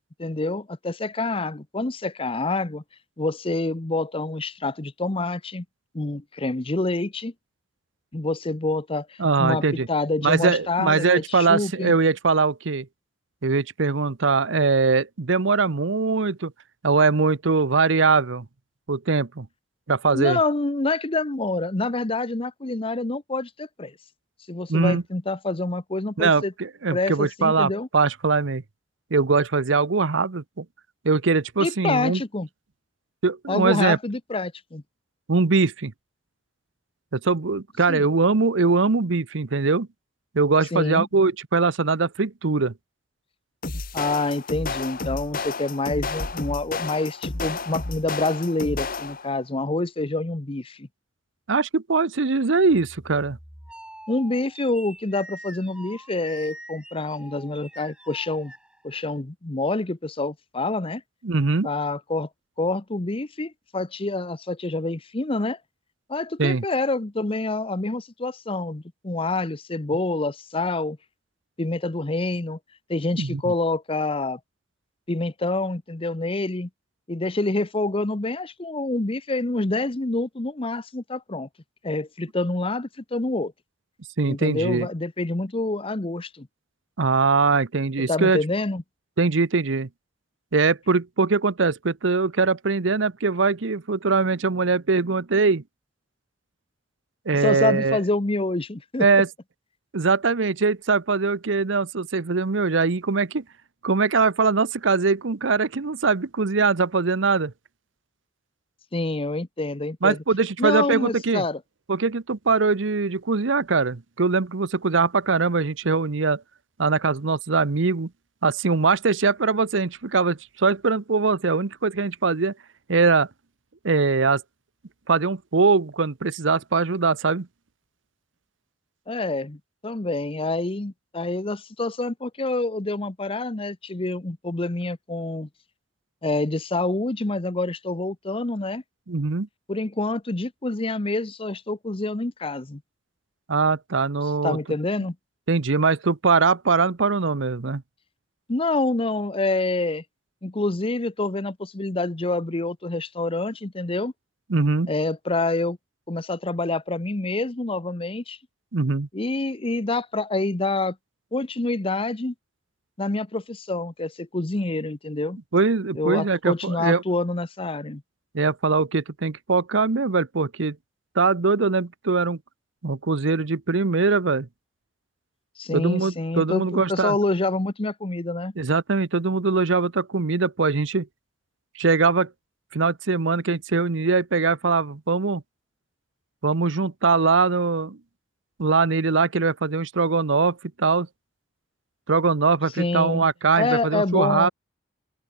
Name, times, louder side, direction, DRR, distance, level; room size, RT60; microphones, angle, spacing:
voice 1, 0.2-2.8 3.2-5.6 5.9-7.3 8.1-11.9 20.1-23.9 24.5-26.5 26.9-27.9 31.6-32.5 33.5-34.8 37.9-38.1 40.7-41.1 43.9-50.9 54.1-58.5 58.8-61.0 61.6-62.3 62.6-65.6 66.1-71.0 71.6-72.6 72.9-74.4 75.1-76.7 77.1-81.5 81.8-83.5 84.3-86.5 88.1-88.8 97.3-99.2 108.9-110.2 110.6-111.6 129.1-135.5 136.2-138.8 139.7-142.8 144.4-145.2 148.5-150.0 150.4-154.1 154.9-155.8 156.1-158.4 159.1-161.0 161.3-162.3 163.0-165.4 166.0-168.0 175.6-178.5 192.8-193.2 193.6-194.5, left 2 dB, 30° left, 0.9 m, -27 dB
voice 2, 9.2-9.9 10.2-12.9 13.4-16.5 16.8-18.4 18.9-19.5 19.9-20.4 24.7-25.0 26.2-28.6 29.1-30.6 31.0-32.2 33.2-34.0 35.3-35.9 37.1-39.9 40.3-42.7 51.5-53.4 61.2-61.7 66.4-66.6 73.2-73.5 84.2-84.9 87.0-88.4 89.2-89.9 90.5-95.6 97.3-98.0 99.0-99.3 99.9-103.4 103.8-107.5 110.0-111.4 111.9-116.4 116.8-118.1 118.4-122.5 122.9-123.3 123.8-124.4 125.1-127.5 139.1-139.5 143.5-144.6 145.5-147.8 154.5-154.9 158.7-159.1 165.5-167.0 168.3-170.8 171.1-172.4 172.8-174.5 175.7-177.2 178.6-181.1 181.8-182.3 182.7-185.4 186.4-188.0 188.6-191.1 192.1-194.5, right 4 dB, 80° right, 0.8 m, -21 dB
sound 1, 43.6-49.3, left 3 dB, 50° left, 1.8 m, -31 dB
sound 2, 52.7-59.1, right 1 dB, 5° right, 1.9 m, -44 dB
open air
head